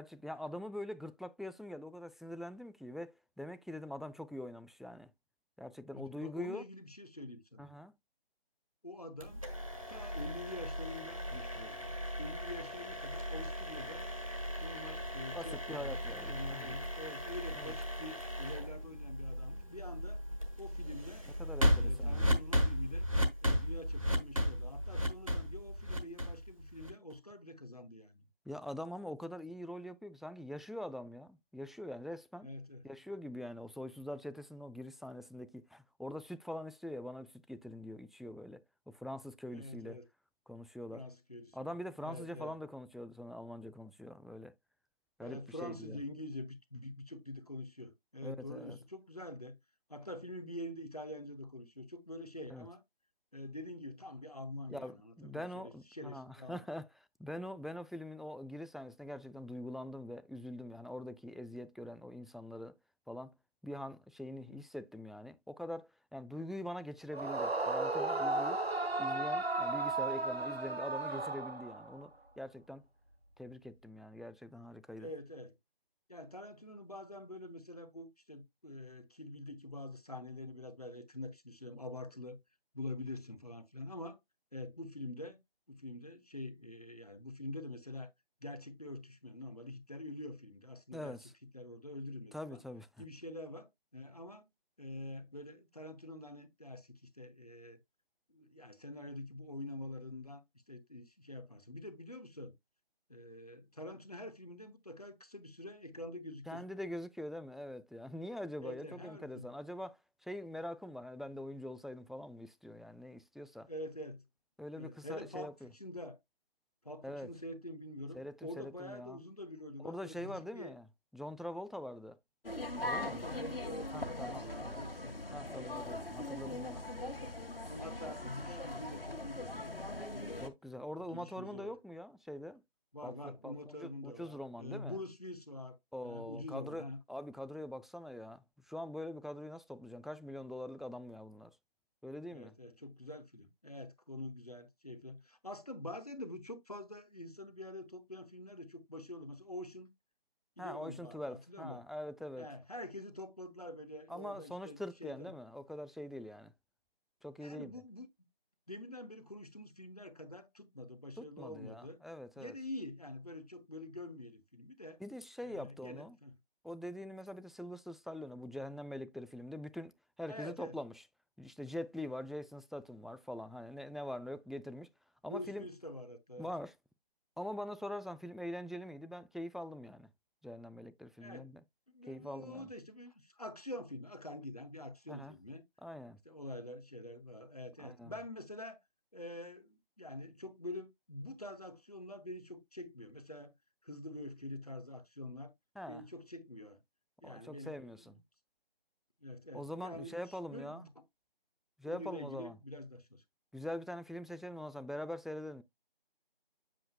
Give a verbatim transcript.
Gerçekten ya adamı böyle gırtlaklayasım geldi. O kadar sinirlendim ki ve demek ki dedim adam çok iyi oynamış yani. Gerçekten o Peki bak onunla duyguyu ilgili bir şey söyleyeyim Hı sana. hı. O adam ta elli yaşlarında meşhur oldu. elli yaşlarına kadar Avusturya'da normal e, Basit bir tiyatroda, hayat yani. Hı hı. evet, öyle Evet. basit bir rollerde oynayan bir adamdı. Bir anda o filmle Ne kadar e, enteresan ya. Tanrı Nur'un filmiyle e, dünya çapında meşhur oldu. Hatta sonradan ya o filmle ya başka bir filmle Oscar bile kazandı yani. Ya adam ama o kadar iyi rol yapıyor ki sanki yaşıyor adam ya. Yaşıyor yani resmen Evet evet. yaşıyor gibi yani. O Soysuzlar Çetesi'nin o giriş sahnesindeki orada süt falan istiyor ya bana bir süt getirin diyor içiyor böyle. O Fransız Evet köylüsüyle evet. konuşuyorlar. Fransız köylüsüyle. Adam bir de Fransızca Evet falan evet. da konuşuyordu sonra Almanca konuşuyor böyle. Evet, Garip bir şeydi Fransızca, ya. İngilizce bir- bir- birçok dilde konuşuyor. Evet Evet doğru diyorsun. evet. Çok güzeldi. Hatta filmin bir yerinde İtalyanca da konuşuyor. Çok böyle şey Evet. ama e, dediğin gibi tam bir Alman Ya yani anlatabiliyor ben muyum? Şerefsiz, o şerefsiz bir Alman. ha ben o ben o filmin o giriş sahnesinde gerçekten duygulandım ve üzüldüm yani oradaki eziyet gören o insanları falan bir an şeyini hissettim yani. O kadar yani duyguyu bana geçirebildi. Hayatımda duyguyu izleyen yani bilgisayar ekranında izleyen bir adama geçirebildi yani. Onu gerçekten tebrik ettim yani. Gerçekten harikaydı. Evet evet. Yani Tarantino'nun bazen böyle mesela bu işte e, Kill Bill'deki bazı sahnelerini biraz böyle tırnak içinde söylüyorum abartılı bulabilirsin falan filan ama evet bu filmde bu filmde şey e, yani bu filmde de mesela gerçekle örtüşmeyen normalde Hitler ölüyor filmde. Aslında Evet. gerçek Hitler orada öldürülmedi Tabii falan tabii. gibi şeyler var. E, ama e, böyle Tarantino'nun da hani dersin ki işte e, yani senaryodaki bu oynamalarından işte e, şey yaparsın. Bir de biliyor musun? Eee, Tarantino her filminde mutlaka kısa bir süre ekranda gözükür. Kendi de gözüküyor değil mi? Evet ya. Niye acaba Evet, ya? evet, Çok her enteresan. film. Acaba şey merakım var. Hani ben de oyuncu olsaydım falan mı istiyor yani ne istiyorsa. Evet, evet. Öyle bir Evet. kısa Hele şey Pulp yapıyor. Fiction'da, Pulp Fiction'ı Evet. seyrettim mi bilmiyorum. Seyrettim Orada seyrettim bayağı da ya. uzun da bir rolü var. Orada Böyle şey var değişik değil bir mi? John Travolta vardı. Yang O da mı? yang dia Ha tamam. Ha tamam evet. Hatırladım ya. hatta müthiş bir jüri. Çok güzel. Orada Uma Müthiş bir Thurman da jüri. yok mu ya şeyde? Var Pulp, var. Pulp, Uma ucuz, Thurman da ucuz var. roman değil Eee, mi? Bruce Willis var. Eee, O ucuz roman. kadro Ha. abi kadroya baksana ya. Şu an böyle bir kadroyu nasıl toplayacaksın? Kaç milyon dolarlık adam mı ya bunlar? Öyle değil mi? Evet, evet. Çok güzel film. Evet, konu güzel, şey falan. Aslında bazen de bu çok fazla insanı bir araya toplayan filmler de çok başarılı. Mesela Ocean Ha Eleven Ocean vardı. on iki. Hatırlıyor Ha musun? evet He, evet. herkesi topladılar böyle Ama orada sonuç işte tırt diyen değil mi? şeytan. O kadar şey değil yani. Çok iyi Yani değildi. bu, bu deminden beri konuştuğumuz filmler kadar tutmadı, başarılı Tutmadı ya. olmadı. Evet Gene evet. iyi yani böyle çok böyle gömmeyelim filmi de Bir de şey e, yaptı gene. onu. O dediğini mesela bir de Sylvester Stallone bu Cehennem Melekleri filminde bütün herkesi Evet evet. toplamış. İşte Jet Li var, Jason Statham var falan. Hani ne, ne var ne yok getirmiş. Ama Bruce film Willis de var hatta evet. var. Ama bana sorarsan film eğlenceli miydi? Ben keyif aldım yani. Cehennem Melekleri Evet. filminden de. Keyif aldım O yani. da işte bir aksiyon filmi. Akan giden bir aksiyon Aha, filmi. aynen. İşte olaylar, şeyler var. Evet, evet. Aynen. Ben mesela e, yani çok böyle bu tarz aksiyonlar beni çok çekmiyor. Mesela Hızlı ve Öfkeli tarzı aksiyonlar beni Ha, çok çekmiyor. onu Yani çok benim sevmiyorsun. evet, O evet. zaman Yani şey iş yapalım böyle ya. Şey konuyla yapalım o ilgili zaman. biraz daha çalışalım. Güzel bir tane film seçelim ondan sonra beraber seyredelim.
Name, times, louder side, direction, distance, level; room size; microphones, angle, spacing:
voice 1, 0.0-5.1 5.6-6.6 7.6-7.9 15.3-16.7 17.5-17.7 21.4-22.3 28.5-32.5 32.8-38.6 38.9-40.0 40.5-41.0 41.5-44.5 45.2-46.0 48.2-48.8 52.5-52.7 54.7-62.7 63.1-63.3 63.6-68.6 69.0-72.1 72.4-72.8 73.4-75.1 90.9-91.3 92.3-92.9 106.5-113.7 114.6-115.7 117.0-117.3 118.1-119.2 119.8-120.8 121.1-122.2 122.8-123.2 123.9-124.8 125.3-126.9 130.4-132.6 133.0-135.0 135.9-136.8 137.1-141.5 142.0-142.5 150.6-152.5 154.1-156.5 157.2-157.7 161.2-162.5 165.0-166.2 166.6-169.9 170.2-171.0 171.4-174.9 175.2-175.6 176.4-176.7 177.4-180.1 180.4-181.6 182.1-182.7 185.1-185.3 185.8-186.2 187.8-188.1 195.8-196.0 197.2-198.2 199.5-200.9 201.8-202.6 203.5-205.6, left 1 dB, ahead, 0.3 m, -44 dB
voice 2, 6.0-7.7 8.8-9.4 9.9-11.9 12.2-14.1 14.6-16.0 16.3-20.2 20.6-21.3 21.7-23.1 23.4-28.2 32.4-32.9 39.5-40.0 40.9-41.8 42.0-42.5 45.2-49.6 49.9-52.8 53.3-56.7 64.4-64.6 75.0-75.5 76.1-82.4 82.7-84.2 84.5-85.4 85.7-88.1 88.4-91.2 91.5-92.6 93.0-94.4 94.8-97.8 98.3-100.4 100.7-102.5 103.1-106.6 108.6-109.5 113.7-114.2 114.8-116.2 116.8-120.7 123.0-126.0 127.0-127.4 127.7-130.5 131.1-131.7 132.9-135.8 136.0-137.0 142.3-149.9 150.6-151.8 152.4-155.3 157.4-158.1 158.7-162.0 162.4-165.0 165.4-166.3 170.3-170.7 175.2-176.5 181.2-181.5 181.9-185.6 186.2-188.8 189.1-193.5 193.8-195.5 195.9-196.8 197.2-198.2 199.2-200.9 201.9-203.2, left 1 dB, 40° left, 0.9 m, -46 dB
sound 1, 9.2-27.1, equal, 35° right, 1.2 m, -35 dB
Yell / Screaming, 67.1-72.0, right 2 dB, 85° right, 1.3 m, -34 dB
sound 2, 122.4-130.5, left 1 dB, 65° left, 1.6 m, -41 dB
7.6 x 6.6 x 2.3 m
figure-of-eight pair, 180°, 30 cm